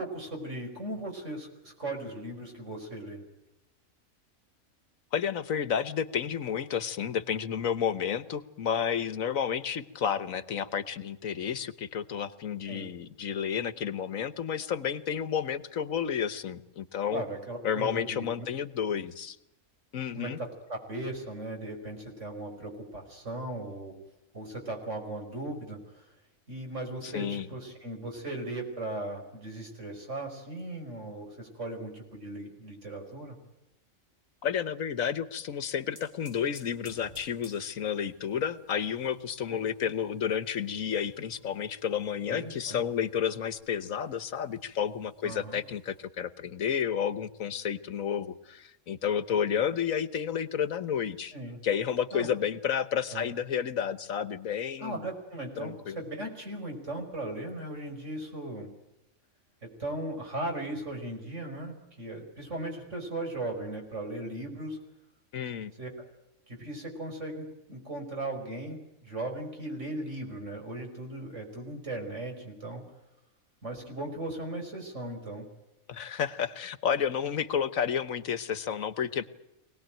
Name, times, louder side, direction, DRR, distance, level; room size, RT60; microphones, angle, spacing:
voice 1, 0.0-3.2 12.7-12.9 17.1-18.3 20.1-24.0 24.3-26.1 26.5-33.4 39.5-39.6 42.3-42.8 45.2-45.6 51.3-51.6 52.1-52.3 53.1-53.3 54.8-58.7 59.6-64.8 65.8-66.1 66.5-72.8 73.6-75.4, right 1 dB, 60° right, 3 dB, 5.6 m, -37 dB
voice 2, 5.1-17.2 17.6-19.4 19.9-20.4 27.0-27.5 34.4-51.3 51.6-55.0 55.6-56.0 65.3-65.7 75.9-79.4, left 8 dB, 75° left, 14 dB, 1.5 m, -31 dB
sound 1, 35.6-46.1, right 1 dB, 80° right, 8.3 m, -59 dB
25.0 x 19.0 x 9.0 m, 0.90 s
omnidirectional pair, 1.4 m